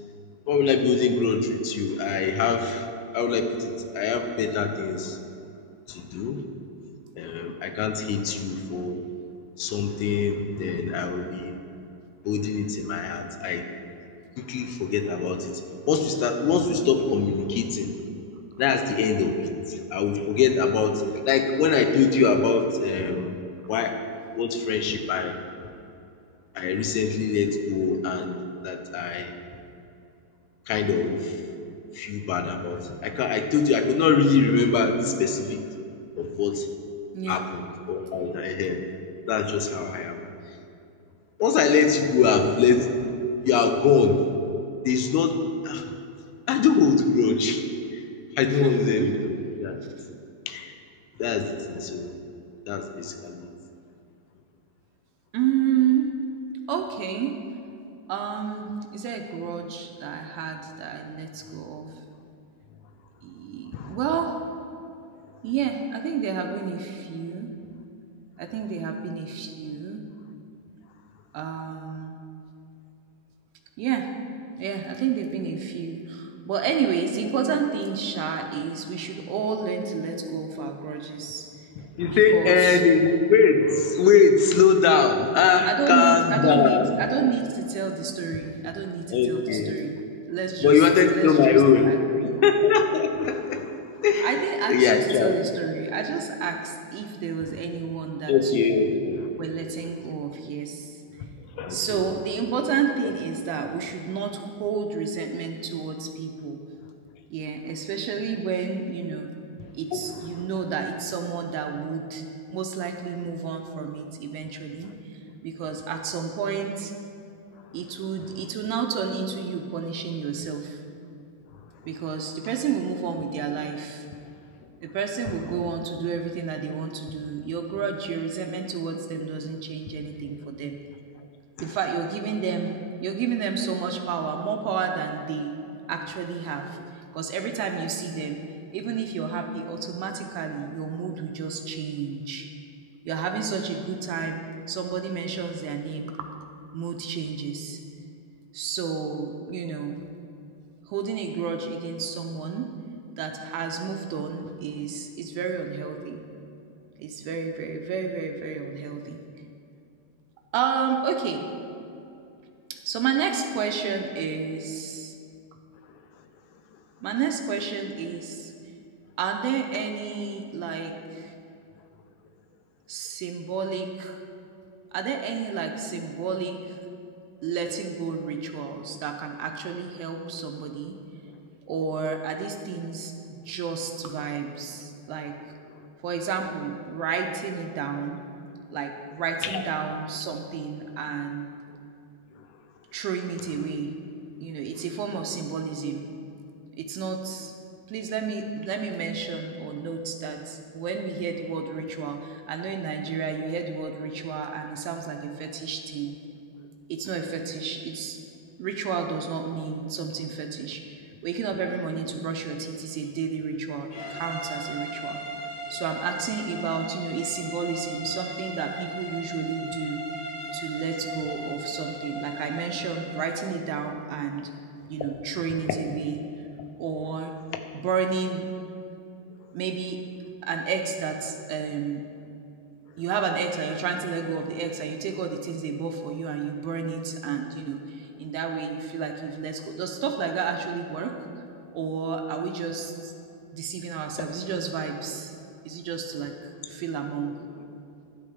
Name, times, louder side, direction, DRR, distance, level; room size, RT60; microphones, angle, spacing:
voice 1, 0.5-2.9 3.1-5.2 5.9-6.4 7.2-9.0 9.6-11.6 12.3-13.6 14.4-15.6 15.9-17.9 18.6-23.3 23.7-24.0 24.4-25.4 26.6-28.4 28.6-29.3 30.7-31.4 32.0-35.6 36.2-36.7 37.3-38.8 39.3-40.2 41.4-43.2 43.4-44.2 44.9-45.9 46.5-47.6 47.9-48.0 48.4-49.8 50.5-50.7 51.2-52.1 52.7-53.5 63.7-64.0 82.0-86.9 88.3-88.4 89.1-89.7 90.6-91.9 92.2-93.8 94.0-94.3 94.7-95.4 98.3-99.3 99.9-100.0 101.6-102.0 109.9-110.0 189.4-189.6, left 6 dB, 85° left, 7 dB, 3.5 m, -22 dB
voice 2, 37.1-37.5 48.5-49.2 50.0-50.1 55.3-56.2 56.7-57.4 58.1-61.9 63.2-64.4 65.4-67.5 68.4-70.1 71.3-72.2 73.8-74.1 74.6-81.5 82.1-82.8 85.7-90.0 90.3-92.4 94.2-99.0 99.4-101.3 101.7-106.6 107.3-109.3 109.7-112.2 112.5-116.9 117.7-120.8 121.8-124.1 124.8-130.8 131.6-135.6 135.9-138.5 138.7-142.5 143.1-146.1 146.7-147.8 148.5-150.0 150.9-152.7 153.2-156.2 157.0-159.2 160.5-161.5 162.7-165.1 167.0-168.5 169.2-171.3 172.9-174.2 174.9-176.8 177.4-181.0 181.7-185.4 186.0-188.2 188.7-191.5 192.9-194.0 194.4-196.1 196.8-197.5 197.9-206.2 206.9-208.2 208.6-215.2 215.7-220.0 220.5-224.5 224.9-226.2 226.8-227.4 227.7-228.5 229.5-230.0 230.4-232.0 233.0-241.2 241.7-243.1 243.5-245.3 245.7-247.3, right 6 dB, 85° right, 4 dB, 3.0 m, -30 dB
sound 1, 213.9-223.4, right 1 dB, 55° left, 2.7 m, -37 dB
14.5 x 12.0 x 3.5 m, 2.6 s
omnidirectional pair, 5.8 m